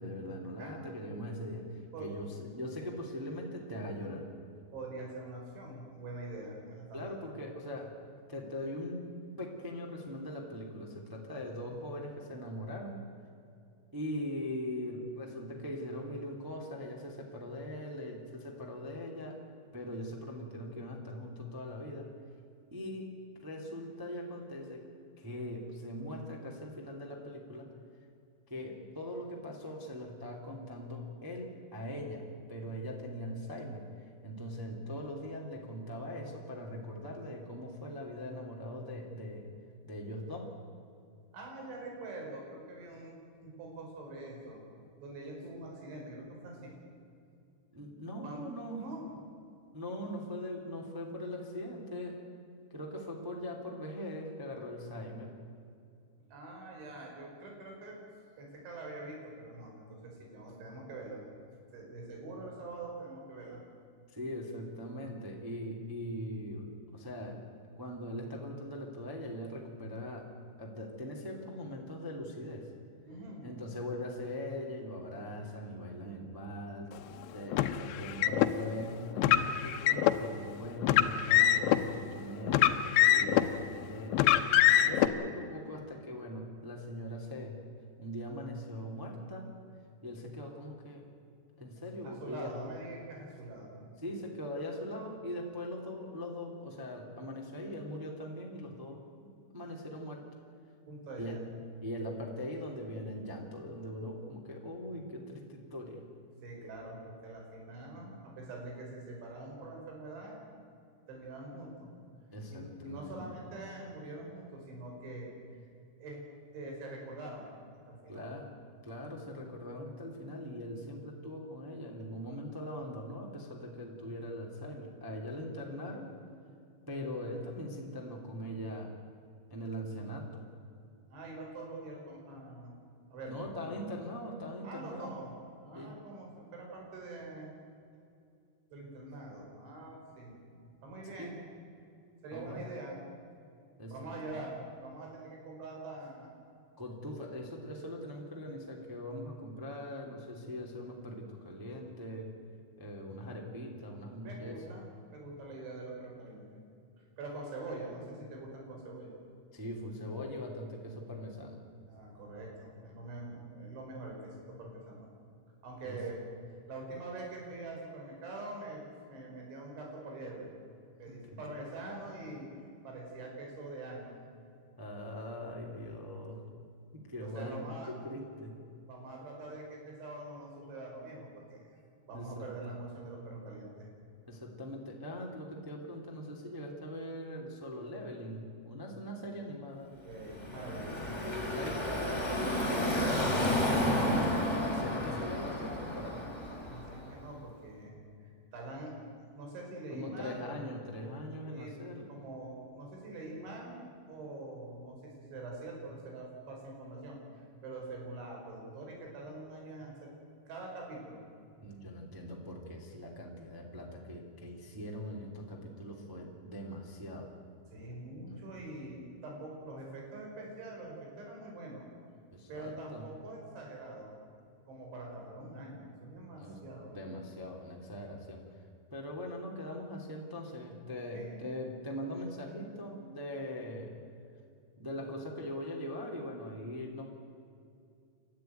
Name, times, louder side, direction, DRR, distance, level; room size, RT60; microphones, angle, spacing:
voice 1, 0.0-4.3 6.9-7.9 8.3-13.0 13.9-19.4 19.7-22.1 22.7-23.1 23.4-24.8 25.2-27.7 28.5-39.5 39.8-40.5 47.7-48.9 49.7-52.2 52.7-55.3 64.1-67.4 67.8-70.3 70.6-72.7 73.4-76.9 77.3-87.6 88.0-89.5 90.0-91.1 91.6-92.5 94.0-100.2 101.2-101.4 101.8-106.0 112.3-113.3 118.1-118.5 118.8-126.1 126.9-128.9 129.5-130.5 133.3-135.1 135.7-136.0 141.2-141.3 142.3-142.6 143.8-144.4 146.8-152.3 152.8-154.8 159.5-161.6 165.8-166.0 171.1-171.2 174.8-176.5 176.9-178.6 182.1-182.8 184.3-189.9 191.5-191.8 193.9-196.3 199.9-202.1 211.6-217.3 218.3-218.4 222.3-223.1 226.4-226.6 226.9-228.4 228.9-233.9 234.8-237.1, left 1 dB, 10° right, 0 dB, 1.5 m, -41 dB
voice 2, 0.6-1.1 1.9-2.1 4.7-7.1 41.3-44.6 45.0-46.7 48.2-48.4 48.8-49.0 56.3-58.0 58.4-61.2 61.7-63.6 73.1-73.5 92.0-93.8 100.9-101.4 106.4-110.4 111.1-111.9 112.5-115.3 116.0-116.2 116.5-117.5 117.9-118.3 131.1-132.8 133.1-133.5 134.6-135.3 135.6-137.6 138.7-140.4 140.8-141.4 142.2-143.0 143.9-146.3 154.3-154.9 155.1-156.6 157.0-159.2 161.9-165.1 165.6-166.2 166.7-170.5 171.0-172.5 172.8-174.2 175.8-175.9 177.2-177.9 178.9-181.7 182.1-183.9 190.0-191.1 191.9-193.2 196.7-199.0 199.3-200.4 201.4-201.8 202.1-203.8 204.1-210.1 210.5-211.2 217.7-221.9 222.5-224.2 224.7-227.0 231.1-231.4, right 2 dB, 80° right, 0 dB, 7.3 m, -44 dB
Car, 77.5-78.5 79.2-80.2 80.8-81.8 82.5-83.5 84.1-85.1, left 13 dB, 80° left, 3.1 m, -24 dB
Car passing by / Traffic noise roadway noise, 190.2-197.1, left 1 dB, 10° left, 3.5 m, -32 dB
29.5 x 13.0 x 9.3 m, 2.5 s
omnidirectional pair, 5.2 m